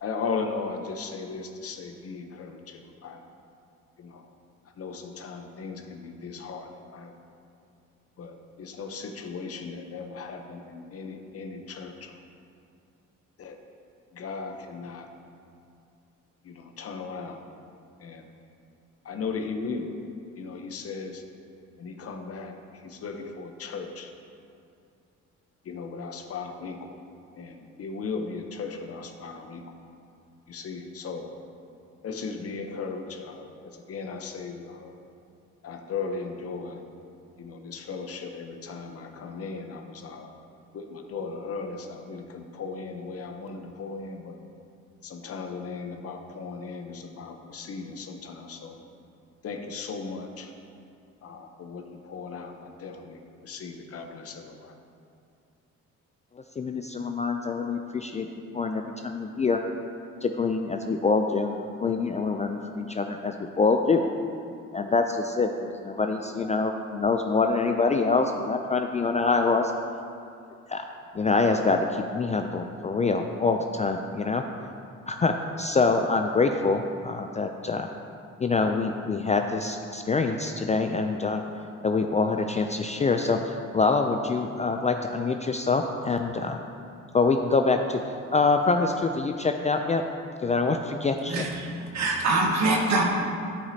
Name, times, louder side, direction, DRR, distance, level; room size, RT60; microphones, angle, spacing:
voice 1, 0.0-3.2 4.0-4.3 4.6-7.1 8.2-12.2 13.4-13.6 14.1-15.1 16.4-17.4 18.0-18.3 19.0-19.9 20.4-21.2 21.8-24.1 25.6-26.9 27.4-29.6 30.5-31.3 32.0-34.9 35.6-36.8 37.4-40.3 40.7-44.4 45.0-48.8 49.4-50.5 51.2-54.7, left 4 dB, 50° left, 4 dB, 0.8 m, -37 dB
voice 2, 56.6-58.3 58.5-59.6 60.2-61.5 61.8-64.0 64.7-69.7 70.7-70.8 71.1-74.4 75.1-77.9 78.4-81.4 81.8-86.6 87.1-88.0 88.3-90.0 90.4-91.5, left 4 dB, 25° left, 5 dB, 0.3 m, -25 dB
voice 3, 91.3-93.0, right 2 dB, 65° right, 0 dB, 1.3 m, -24 dB
12.5 x 4.9 x 2.8 m, 2.5 s
cardioid pair, 90°, 30 cm